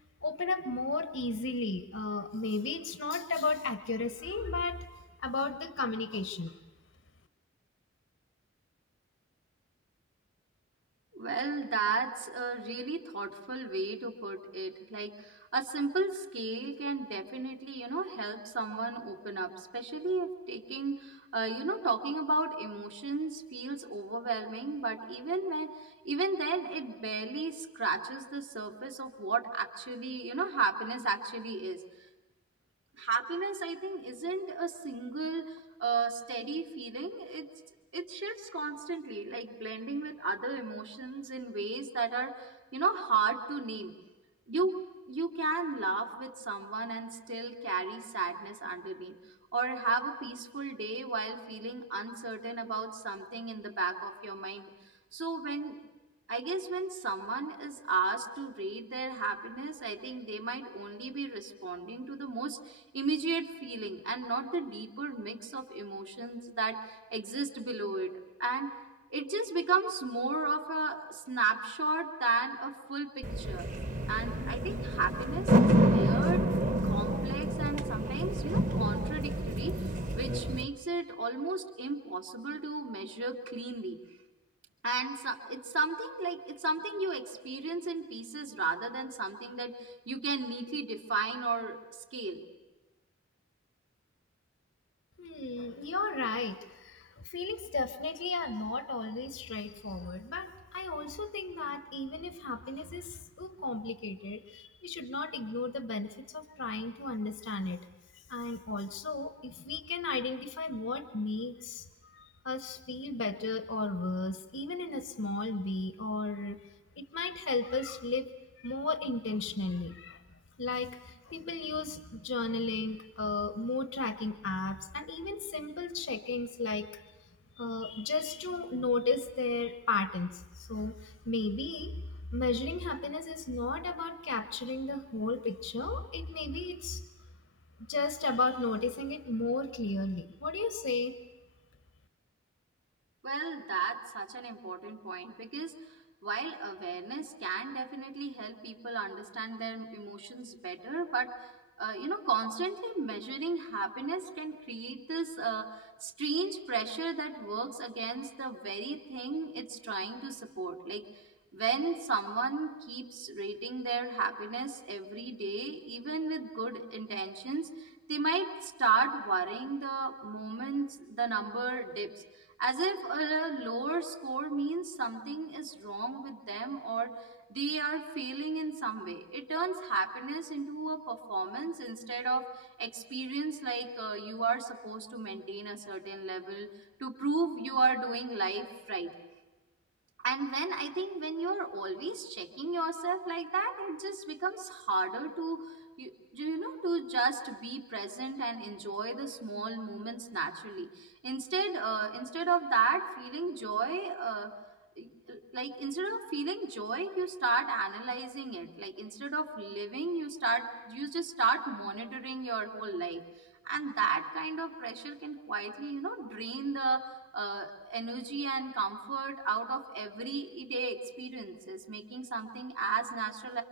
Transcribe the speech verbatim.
open up more easily. Uh, maybe it's not about accuracy, but about the communication. Well, that's a really thoughtful way to put it. Like a simple scale can definitely, you know, help someone open up, especially if taking, uh, you know, talking about emotions feels overwhelming. But even when, even then, it barely scratches the surface of what actually, you know, happiness actually is. Happiness, I think, isn't a single uh, steady feeling. It's it shifts constantly, like blending with other emotions in ways that are, you know, hard to name. You you can laugh with someone and still carry sadness underneath, or have a peaceful day while feeling uncertain about something in the back of your mind. So when I guess when someone is asked to rate their happiness, I think they might only be responding to the most immediate feeling and not the deeper mix of emotions that exist below it. And it just becomes more of a snapshot than a full picture. And I think happiness is layered, complex, and sometimes, you know, contradictory, which makes it almost impossible to measure cleanly. And so, it's something like it's something you experience in pieces rather than something that you can neatly define or scale. Hmm, you're right. Feelings definitely are not always straightforward, but I also think that even if happiness is so complicated, we should not ignore the benefits of trying to understand it. And also, if we can identify what makes us feel better or worse, even in a small way, or it might help us live more intentionally. Like people use journaling, uh, mood tracking apps, and even simple check-ins like uh, just to notice their patterns. So maybe measuring happiness is not about capturing the whole picture. It maybe it's just about noticing it more clearly. What do you say? Well, that's such an important point because while awareness can definitely help people understand their emotions better, but uh, you know, constantly measuring happiness can create this uh, strange pressure that works against the very thing it's trying to support. Like when someone keeps rating their happiness every day, even with good intentions, they might start worrying the moments the number dips, as if a lower score means something is wrong with them or they are failing in some way. It turns happiness into a performance instead of experience, like uh, you are supposed to maintain a certain level to prove you are doing life right. And when I think when you're always checking yourself like that, it just becomes harder to you, you know to just be present and enjoy the small moments naturally. Instead uh, instead of that feeling joy uh, like instead of feeling joy, you start analyzing it. Like instead of living, you start you just start monitoring your whole life. And that kind of pressure can quietly, you know drain the uh, energy and comfort out of everyday experiences, making something as natural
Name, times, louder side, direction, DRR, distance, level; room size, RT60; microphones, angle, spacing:
voice 1, 0.2-4.8 5.2-6.5 95.2-107.9 108.3-111.8 112.2-116.6 117.0-118.3 118.6-120.2 120.6-126.9 127.6-131.9 132.3-137.0 137.9-141.1, left 3 dB, 80° left, 13 dB, 1.1 m, -34 dB
voice 2, 11.1-31.8 33.0-37.5 37.9-43.9 44.5-44.7 45.1-49.1 49.5-54.6 55.1-55.8 56.3-68.1 68.4-68.7 69.1-73.7 74.1-76.4 76.8-79.7 80.1-84.0 84.8-91.8 92.1-92.4 143.2-145.7 146.2-151.3 151.8-161.0 161.5-172.1 172.6-177.1 177.5-186.7 187.0-189.1 190.2-204.5 205.0-213.2 213.6-217.0 217.3-223.6, right 4 dB, 85° right, 3 dB, 2.5 m, -34 dB
sound 1, 73.2-80.6, equal, 45° right, 1.0 m, -28 dB
28.0 x 25.5 x 7.0 m, 1.1 s
head